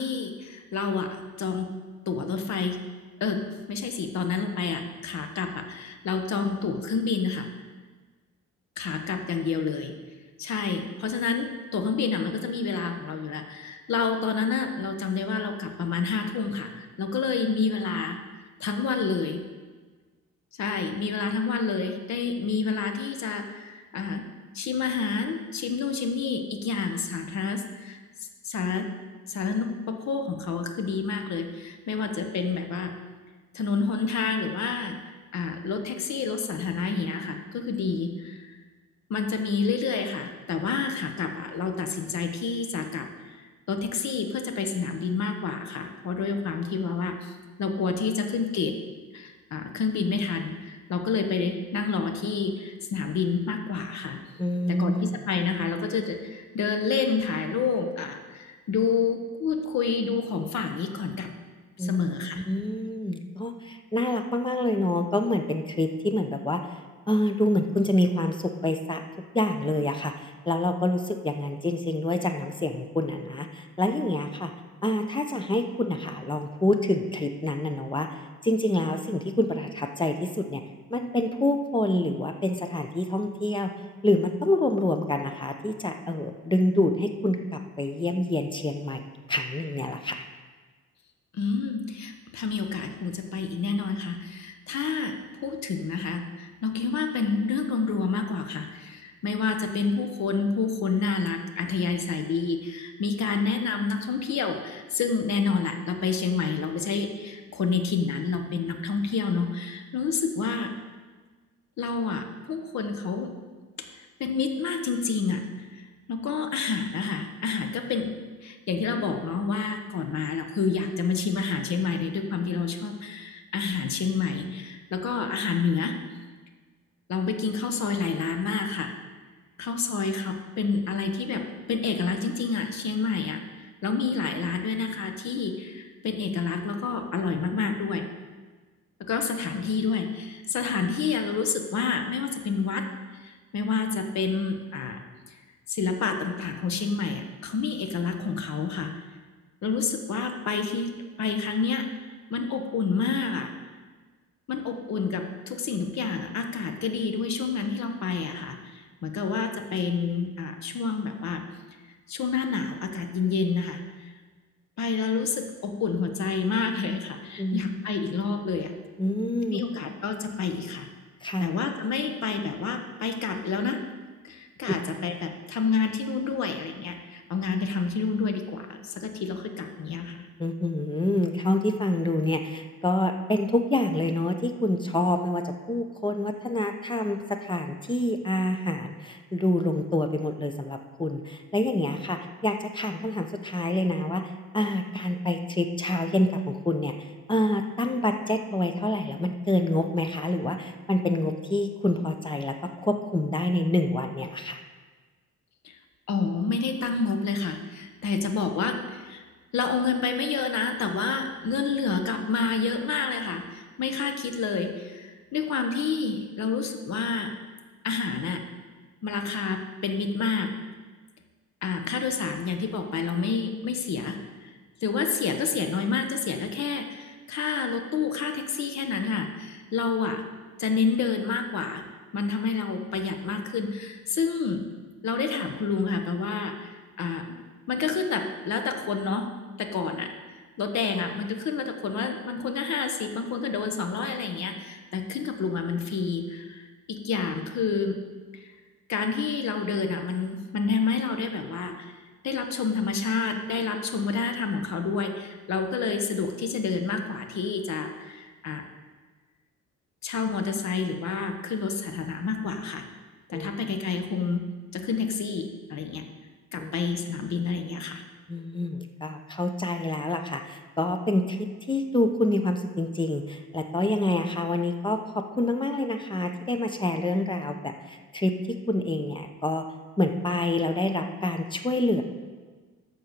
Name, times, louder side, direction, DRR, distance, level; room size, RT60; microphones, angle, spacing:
voice 1, 0.0-1.7 2.1-2.8 3.2-7.5 8.8-9.9 10.4-18.2 18.6-19.4 20.6-24.3 24.5-28.0 28.4-28.9 29.3-32.9 33.5-35.0 35.3-38.5 39.1-47.3 47.6-48.8 49.1-54.2 54.7-61.3 61.8-62.4 91.3-110.7 111.8-113.3 113.9-115.4 115.7-126.0 127.1-128.9 129.6-138.0 139.0-142.9 143.2-145.0 145.7-148.9 149.6-151.9 152.3-153.5 154.5-161.4 162.1-164.1 164.8-168.7 169.5-170.9 171.4-173.8 174.2-180.3 205.6-205.8 206.1-209.2 209.5-217.3 217.8-218.4 219.0-220.5 221.6-230.2 230.6-231.8 232.1-234.7 235.0-237.3 237.7-239.3 239.6-240.1 240.6-248.0 248.3-248.5 248.9-251.9 252.2-258.7 260.0-262.8 263.3-266.0 266.5-268.0, left 5 dB, 65° left, 6 dB, 1.2 m, -29 dB
voice 2, 54.4-55.1 61.8-62.0 62.3-66.6 67.1-69.0 69.3-74.5 74.8-80.6 80.9-83.7 84.0-87.4 87.8-89.0 89.3-90.2 167.4-167.6 169.0-169.6 171.2-171.5 174.7-174.8 180.4-202.5 202.8-204.6 263.3-263.5 266.6-266.7 268.3-278.3 278.7-279.6 280.0-282.0, left 1 dB, 15° left, 7 dB, 0.9 m, -27 dB
13.0 x 4.4 x 6.8 m, 1.4 s
cardioid pair, 90°, 30 cm